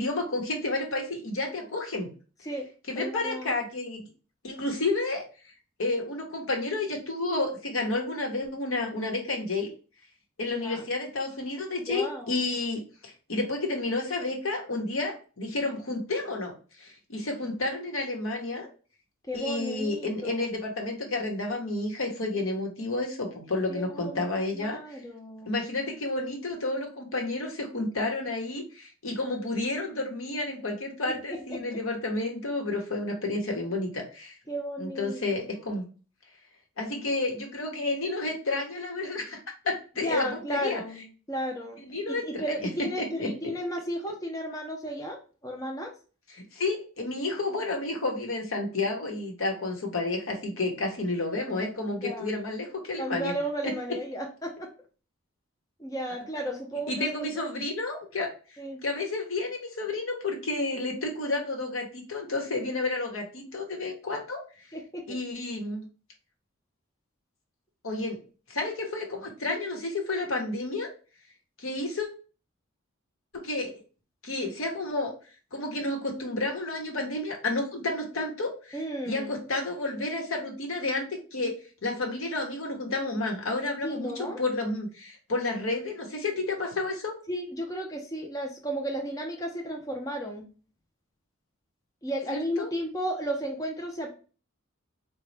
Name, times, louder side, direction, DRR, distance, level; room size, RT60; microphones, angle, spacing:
voice 1, 0.0-2.1 2.9-4.1 4.4-5.3 5.8-9.7 10.4-18.7 19.3-25.0 25.5-34.3 34.8-35.8 36.8-39.4 39.6-40.8 41.8-42.7 43.0-43.5 46.3-53.3 53.6-54.0 56.9-58.3 58.8-64.4 65.1-65.8 67.8-68.2 68.5-70.9 71.6-72.1 73.3-73.8 74.2-75.1 75.5-78.8 79.1-81.5 81.8-87.1 92.3-92.7, left 2 dB, 75° left, 2 dB, 0.9 m, -31 dB
voice 2, 3.0-3.6 10.4-10.9 11.9-12.4 19.3-20.5 22.3-22.4 23.7-25.5 31.1-31.8 34.5-35.2 40.0-41.8 42.1-45.9 51.9-52.3 53.0-54.7 55.8-57.3 58.6-58.8 64.7-65.2 78.7-79.3 83.8-84.4 87.3-90.5 92.0-94.1, equal, 15° left, 1 dB, 0.5 m, -34 dB
3.9 x 2.2 x 3.2 m, 0.36 s
head